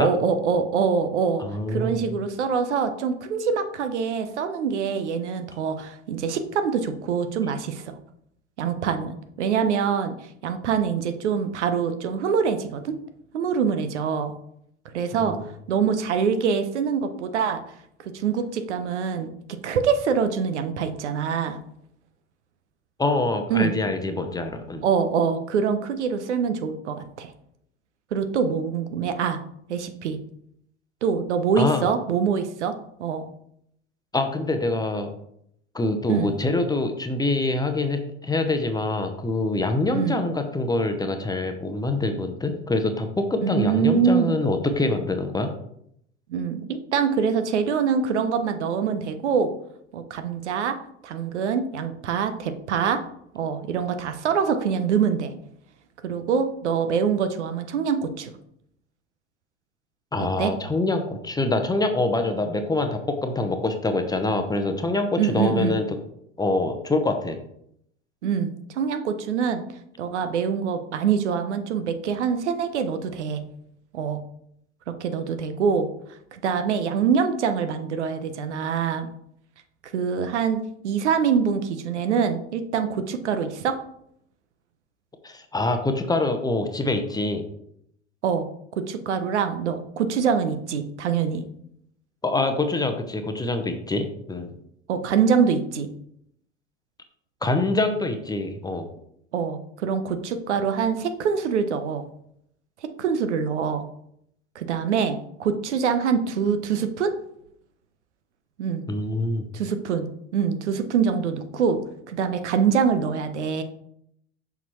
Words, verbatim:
어어어어어 그런 아, 식으로 썰어서 좀 큼지막하게 써는 게 얘는 더 이제 식감도 좋고 좀 맛있어. 양파는. 왜냐면 양파는 이제 좀 바로 좀 흐물해지거든? 흐물흐물해져. 그래서 음, 너무 잘게 쓰는 것보다 그 중국집 가면 이렇게 크게 썰어주는 양파 있잖아. 어, 어, 알지, 응. 알지, 뭔지 알아. 어, 응. 어, 그런 크기로 썰면 좋을 것 같아. 그리고 또 뭐 궁금해? 아, 레시피. 또 너 뭐 있어? 아, 뭐 뭐 있어? 어, 아, 근데 내가 그 또 뭐 응, 재료도 준비하긴 해, 해야 되지만 그 양념장 응, 같은 걸 내가 잘 못 만들거든? 그래서 닭볶음탕 양념장은 음, 어떻게 만드는 거야? 음. 일단 그래서 재료는 그런 것만 넣으면 되고, 뭐 감자, 당근, 양파, 대파, 어, 이런 거 다 썰어서 그냥 넣으면 돼. 그리고 너 매운 거 좋아하면 청양고추. 아, 어때? 청양고추? 나 청양, 어, 맞아. 나 매콤한 닭볶음탕 먹고 싶다고 했잖아. 그래서 응, 청양고추 응, 넣으면은 응. 또, 어, 좋을 것 같아. 음, 청양고추는 너가 매운 거 많이 좋아하면 좀 몇 개, 한 세네 개 넣어도 돼. 어, 그렇게 넣어도 되고, 그 다음에 양념장을 만들어야 되잖아. 그 한 이, 삼 인분 기준에는 일단 고춧가루 있어? 아, 고춧가루, 오, 집에 있지. 어, 고춧가루랑 너 고추장은 있지, 당연히. 어, 아, 고추장, 그치. 고추장도 있지. 음. 어, 간장도 있지. 간장도 있지. 어. 어, 그런 고춧가루 한 세 큰술을 넣어. 세 큰술을 넣어. 그 다음에 고추장 한 두, 두 스푼? 음. 음. 두 스푼, 음, 두 스푼 정도 넣고, 그 다음에 간장을 넣어야 돼.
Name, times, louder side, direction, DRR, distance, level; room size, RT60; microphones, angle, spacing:
voice 1, 0.0-1.4 1.7-7.9 8.6-10.1 10.4-13.0 13.3-14.3 14.9-15.4 15.7-17.6 18.1-19.3 19.6-21.6 23.5-23.8 24.8-27.3 28.1-29.4 29.7-30.2 31.0-32.7 33.0-33.2 36.1-36.3 39.9-40.2 43.4-44.4 46.3-49.5 49.9-50.8 51.0-53.0 53.3-55.3 56.0-58.3 60.4-60.5 65.2-65.8 68.2-69.6 70.0-73.4 73.9-74.2 75.0-75.9 76.3-79.1 79.9-80.6 80.8-83.8 88.2-88.5 88.9-91.4 94.9-95.9 99.3-102.0 103.0-103.8 104.5-107.1 108.6-108.8 109.5-111.8 112.1-113.6, right 6 dB, 70° right, 9 dB, 0.8 m, -24 dB
voice 2, 1.4-2.0 15.2-15.4 23.0-24.9 31.6-31.9 34.1-35.1 35.7-45.5 60.1-66.0 66.4-67.4 85.2-87.4 92.2-94.5 97.4-98.9 108.9-109.5, left 2 dB, 10° left, 6 dB, 0.8 m, -25 dB
6.8 x 5.9 x 3.1 m, 0.72 s
figure-of-eight pair, 70°, 36 cm